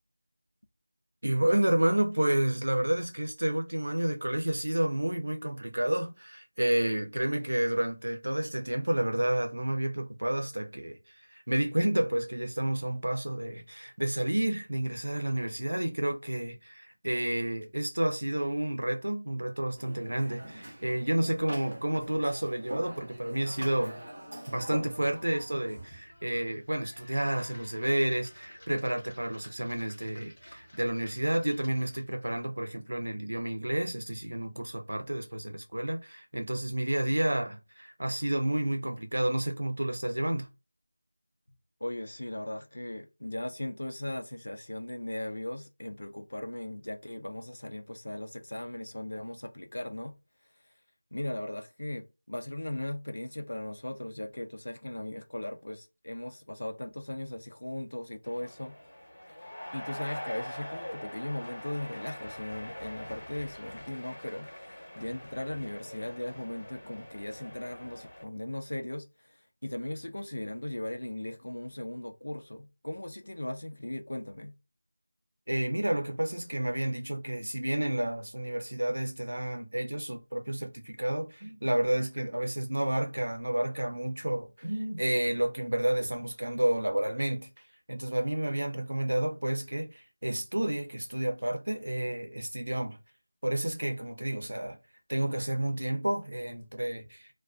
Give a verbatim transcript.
Y bueno, hermano, pues la verdad es que este último año de colegio ha sido muy, muy complicado. Eh, créeme que durante todo este tiempo, la verdad, no me había preocupado hasta que me di cuenta, pues, que ya estamos a un paso de, de salir, de ingresar a la universidad y creo que eh, esto ha sido un reto, un reto bastante grande. Eh, yo no sé cómo, cómo tú lo has sobrellevado, porque para mí ha sido bastante fuerte esto de, eh, bueno, estudiar, hacer los deberes, prepararte para los exámenes de de la universidad. Yo también me estoy preparando, por ejemplo, en el idioma inglés. Estoy siguiendo un curso aparte después de la escuela. Entonces, mi día a día ha sido muy, muy complicado. No sé cómo tú lo estás llevando. Oye, sí, la verdad es que ya siento esa sensación de nervios en preocuparme, ya que vamos a salir pues a los exámenes donde vamos a aplicar, ¿no? Mira, la verdad es que va a ser una nueva experiencia para nosotros, ya que tú sabes que en la vida escolar pues hemos pasado tantos años así juntos y todo eso, y tú sabes que a veces hay como que pequeños momentos de relajos en, en la parte de estudiantil, ¿no? Pero ya entrar a la universidad ya es momento de como que ya centrarnos y ponernos serios. Y también estoy considerando llevar el inglés como un segundo curso. ¿Cómo si te lo vas a inscribir? Cuéntame. Eh, mira, lo que pasa es que me habían dicho que si bien en las universidades te dan ellos su propio certificado, la verdad es que a veces no abarca, no abarca mucho eh, lo que en verdad están buscando laboralmente. Entonces a mí me habían recomendado pues que estudie, que estudie aparte eh, este idioma. Por eso es que, como te digo, o sea, tengo que hacerme un tiempo eh, entre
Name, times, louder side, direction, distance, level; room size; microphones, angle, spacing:
voice 1, 1.2-11.0 11.3-24.0 24.5-40.5 75.5-87.5 87.9-93.0 93.4-94.8 95.1-97.3, right 1 dB, 70° right, 0.6 m, -30 dB
sound 1, 19.8-25.9, right 1 dB, 25° right, 0.5 m, -43 dB
sound 2, 24.6-32.3, equal, 25° left, 0.7 m, -54 dB
voice 2, 41.8-50.1 51.1-58.7 59.4-74.5, left 1 dB, 60° left, 0.4 m, -38 dB
sound 3, 58.2-68.2, equal, 80° left, 1.0 m, -44 dB
2.4 x 2.2 x 2.4 m
figure-of-eight pair, 180°, 0 cm